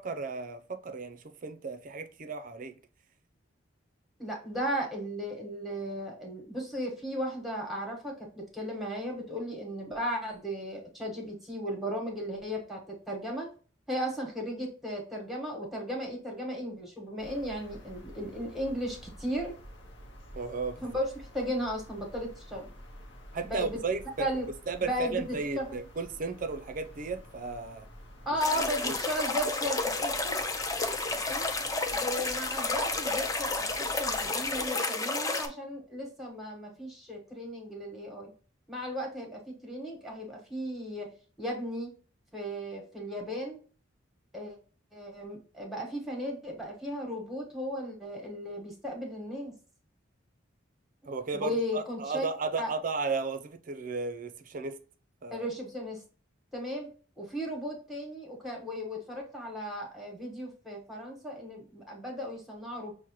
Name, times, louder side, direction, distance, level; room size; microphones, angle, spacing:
voice 1, 0.0-2.7 20.3-20.9 23.3-24.3 24.7-27.8 28.8-29.0 51.0-54.8 55.2-55.5, right 4 dB, 40° right, 0.4 m, -34 dB
voice 2, 4.2-13.5 13.9-19.5 20.8-21.1 21.3-22.7 23.4-23.8 24.2-24.5 24.8-25.8 28.3-30.4 31.1-31.5 31.9-38.3 38.7-41.1 41.4-41.9 42.3-43.6 44.3-44.6 44.9-49.5 51.3-52.3 52.6-52.7 55.3-56.0 56.5-56.9 57.2-62.9, equal, ahead, 1.1 m, -35 dB
sound 1, 17.2-34.7, equal, 65° left, 0.8 m, -50 dB
sound 2, 28.4-35.5, left 3 dB, 20° left, 0.4 m, -31 dB
6.0 x 2.1 x 2.9 m
head